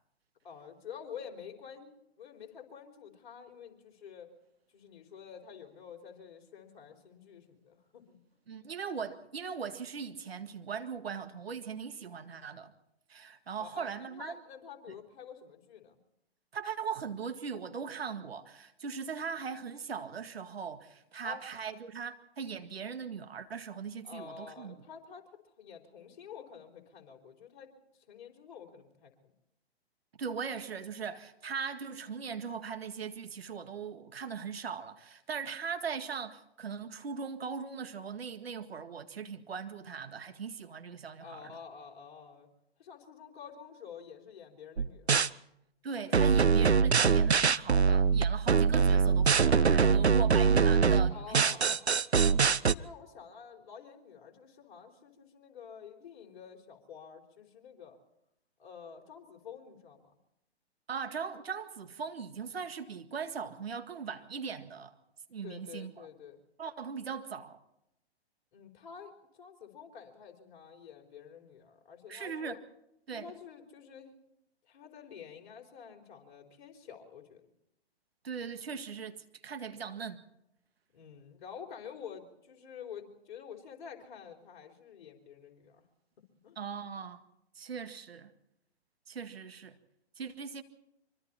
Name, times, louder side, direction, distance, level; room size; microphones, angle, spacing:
voice 1, 0.4-4.3 4.7-8.2 13.6-16.0 21.2-21.4 24.0-27.7 28.1-29.3 41.2-42.5 42.8-45.4 51.1-51.8 52.2-58.0 58.6-60.2 65.4-66.4 68.5-72.6 73.1-74.1 74.7-77.4 80.9-85.8 86.4-86.6, left 7 dB, 45° left, 4.5 m, -49 dB
voice 2, 8.5-12.7 13.1-14.3 16.5-24.8 30.2-41.5 45.8-51.5 60.9-65.0 65.3-66.1 66.6-67.6 72.1-72.6 73.1-73.2 78.2-80.2 86.6-87.2 87.6-88.3 89.1-89.8 90.2-90.6, right 6 dB, 65° right, 1.9 m, -39 dB
sound 1, 44.8-45.3 46.1-52.7, right 5 dB, 90° right, 0.7 m, -23 dB
25.0 x 24.5 x 4.3 m
figure-of-eight pair, 125°, 32 cm